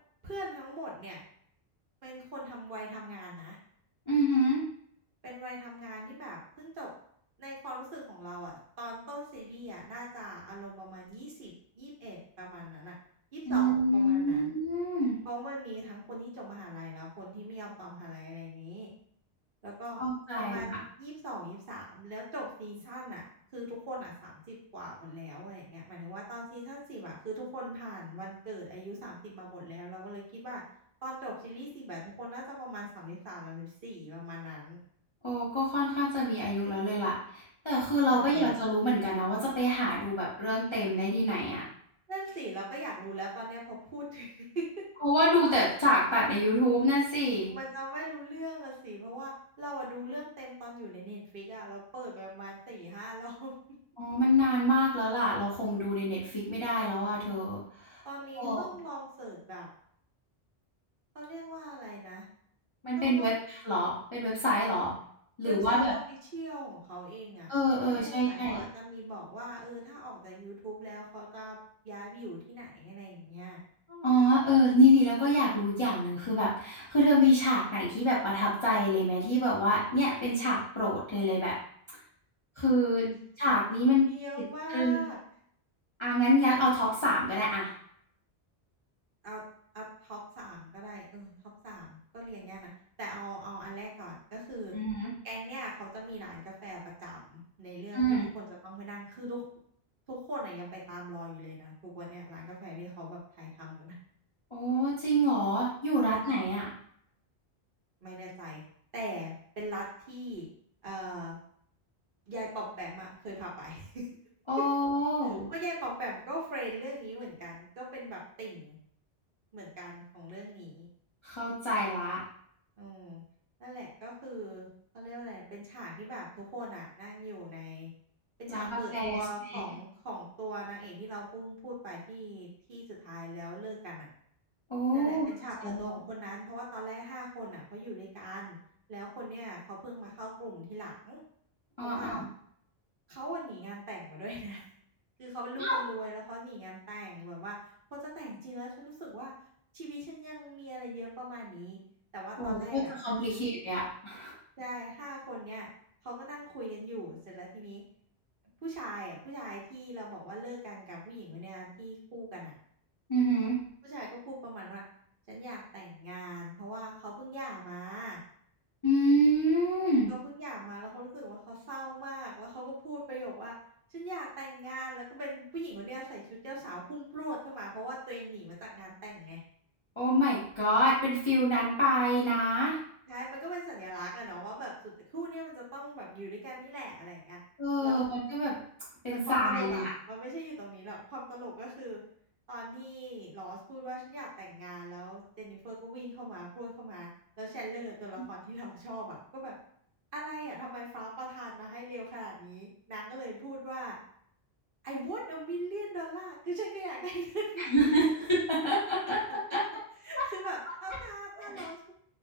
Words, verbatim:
เพื่อนทั้งหมดเนี่ยเป็นคนทำวัยทำงานนะอือฮึเป็นวัยทำงานที่แบบเพิ่งจบในความรู้สึกของเราอะตอนต้นซีรีส์อะน่าจะอารมณ์ประมาณยี่สิบ ยี่สิบเอ็ดประมาณนั้นอะยี่สิบอืสองประมาณนั้นมเพราะมันมีทั้งคนที่จบมหาลัยแล้วคนที่ไม่ยอมต่อมหาลัยอะไรอย่างนี้ แล้วก็เข้าใจประมาณค่ะยี่สิบสองยี่สิบสามแล้วจบซีซั่นอะคือทุกคนอะสามสิบกว่าหมดแล้วอะไรอย่างเงี้ยหมายถึงว่าตอนซีซั่นสิบอะคือทุกคนผ่านวันเกิดอายุสามสิบมาหมดแล้วเราก็เลยคิดว่าตอนจบซีรีส์สิบแบบทุกคนน่าจะประมาณสามสิบสามสามสิบสี่ประมาณนั้นโอ้ก็ค่อนข้างจะมีอายุแล้วเลยล่ะแต่คือเราก็อยากจะรู้เหมือนกันนะว่าจะไปหาดูแบบเรื่องเต็มได้ที่ไหนอะนั่นสิเราก็อยากรู้แล้วตอนเนี้ยพอพูดถึง เพราะว่าดูแต่จากตัดในยูทูบน่ะสิมันจะไม่รู้เรื่องอะสิเพราะว่าเราอะดูเรื่องเต็มตอนอยู่ใน Netflix อะเราเปิดไปประมาณสี่ห้ารอบอ๋อมันนานมากแล้วล่ะเราคงดูใน Netflix ไม่ได้แล้วอะเธอตอนนี้เออต้องลองเสิร์ชแบบเขาเรียกว่าอะไรนะมันเป็นเว็บเหรอเป็นเว็บไซต์เหรอหรือว่าแบบ Official ของเขาเองอะเออเออใช่ใช่เขาจะมีบอกว่าเออถ้าออกจาก YouTube แล้วเขาจะย้ายไปอยู่ที่ไหนอะไรอย่างเงี้ยอ๋อเออนี่นี่แล้วก็อยากรู้อย่างหนึ่งคือแบบคือเธอมีฉากไหนที่แบบประทับใจเลยไหมที่แบบว่าเนี่ยเป็นฉากโปรดเธอเลยแบบคือฉากนี้มันเยอะมากอ่ะงั้นงั้นเอาท็อปสามก็ได้อ่ะเอาเอาท็อปสามก็ได้เออท็อปสามก็เรียนยากนะแต่เอาเอาอันแรกก่อนก็คืออือฮึแก๊งเนี่ยเขาจะมีร้านกาแฟประจำในเรื่องที่ทุกคนจะต้องไปนั่งคือทุกทุกคนอะยังไปตามรอยอยู่เลยนะทุกวันเนี้ยร้านกาแฟที่เขาแบบถ่ายทำกันนะโอ้จริงเหรออยู่รัฐไหนอ่ะไม่แน่ใจแต่เป็นรัฐที่เอ่อยายปอกแปมอะเคยพาไปโอ้ก็ยายปอกแปมก็เฟรนเรื่องนี้เหมือนกันก็เป็นแบบติ่งเหมือนกันของเรื่องนี้เข้าใจละอืมนั่นแหละก็คือเขาเรียกว่าอะไรเป็นฉากที่แบบทุกคนอ่ะนั่งอยู่ในเป็นฉากเปิดตัวของของตัวนางเอกที่เราเพิ่งพูดไปที่ที่สุดท้ายแล้วเลิกกันอ่ะโอ้นั่นแหละเป็นฉากเปิดตัวของคนนั้นเพราะว่าตอนแรกห้าคนอ่ะเขาอยู่ด้วยกันแล้วคนเนี้ยเขาเพิ่งมาเข้ากลุ่มที่หลังเพราะว่าเขาวันหนีงานแต่งมาด้วยนะคือเขาเป็นลูกคนรวยแล้วเขาหนีงานแต่งแบบว่าพอจะแต่งจริงแล้วฉันรู้สึกว่าชีวิตฉันยังมีอะไรเยอะประมาณนี้ แต่ว่าตอนแรกอะคอมพลีเคทเลยอะใช่ห้าคนเนี้ยเขาก็นั่งคุยกันอยู่เสร็จแล้วทีนี้ ผู้ชายอ่ะผู้ชายที่เราบอกว่าเลิกกันกับผู้หญิงคนเนี้ยที่คู่กันอ่ะอือฮึผู้ชายก็พูดประมาณว่าฉันอยากแต่งงาน เพราะว่าเขาเพิ่งหย่ามาอืมเขาเพิ่งหย่ามาแล้วเขารู้สึกว่าเขาเศร้ามากแล้วเขาก็พูดประโยคว่าฉันอยากแต่งงานแล้วก็เป็นผู้หญิงคนเนี้ยใส่ชุดเจ้าสาวพุ่งพรวดขึ้นมาเพราะว่าตัวเองหนีมาจากงานแต่งไงโอ้ my god เป็นฟิลนั้นไปนะใช่มันก็เป็นสัญลักษณ์อะเนาะว่าแบบสุดคู่เนี้ยมันจะต้องแบบอยู่ด้วยกันนี่แหละอะไรอย่างเงี้ยเออแล้วมันก็แบบเป็นสายอะมันไม่ใช่อยู่ตรงนี้หรอกความตลกก็คือตอนที่ลอสพูดว่าฉันอยากแต่งงานแล้วเจนนิเฟอร์ก็วิ่งเข้ามาพูดเข้ามาแล้วแชนเลอร์ตัวละครที่เราชอบอะก็แบบอะไรอะทำไมฟ้าประทานมาให้เร็วขนาดนี้นางก็เลยพูดว่า I want a million dollar คือฉันก็อยากได้คือแบบถ้าถ้าถ้าลอส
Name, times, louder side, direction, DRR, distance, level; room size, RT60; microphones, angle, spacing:
voice 1, 0.2-1.2 2.0-3.6 5.2-6.9 7.4-12.9 13.3-14.5 15.2-18.9 19.6-20.0 20.4-23.2 23.5-30.6 31.0-34.8 38.1-38.5 42.1-44.9 47.5-53.5 58.0-59.7 61.1-62.3 63.0-63.4 65.4-67.5 67.8-71.6 71.8-73.6 83.0-83.2 84.0-85.2 89.2-89.4 89.7-91.3 91.6-92.7 93.0-94.7 95.2-99.4 100.1-103.9 105.9-106.2 108.0-108.6 108.9-110.5 110.8-111.4 112.3-114.1 114.6-114.7 115.2-118.7 119.5-120.9 122.8-123.2 123.6-124.7 124.9-127.9 128.4-134.1 134.9-138.6 138.9-141.2 141.8-142.2 143.1-144.7 145.2-147.6 147.9-149.3 149.7-151.8 152.1-153.4 154.6-155.7 156.0-157.8 158.6-162.5 163.8-164.8 165.3-168.2 170.1-173.5 173.9-179.4 183.1-187.4 187.8-188.1 189.1-192.0 192.5-197.1 197.4-199.5 200.1-204.0 204.8-207.7 210.0-211.9, right 1 dB, 55° right, -3 dB, 0.9 m, -41 dB
voice 2, 4.1-4.7 13.5-15.2 20.0-20.8 35.2-41.7 45.0-47.5 54.0-58.0 58.4-58.7 62.8-65.0 65.4-65.9 67.5-68.6 73.9-81.6 82.6-83.1 83.4-84.1 84.7-85.0 86.0-87.7 94.7-95.1 97.9-98.3 104.5-106.6 114.5-115.5 121.2-122.3 128.5-129.2 129.5-129.6 134.7-135.3 135.6-135.8 141.8-142.2 145.6-145.8 152.4-154.3 163.1-163.6 168.8-170.1 180.0-182.8 187.6-188.6 189.0-189.9 207.7-209.2 209.5-209.6 211.5-211.7, equal, 40° left, -7 dB, 0.4 m, -27 dB
2.4 x 2.0 x 2.5 m, 0.63 s
omnidirectional pair, 1.1 m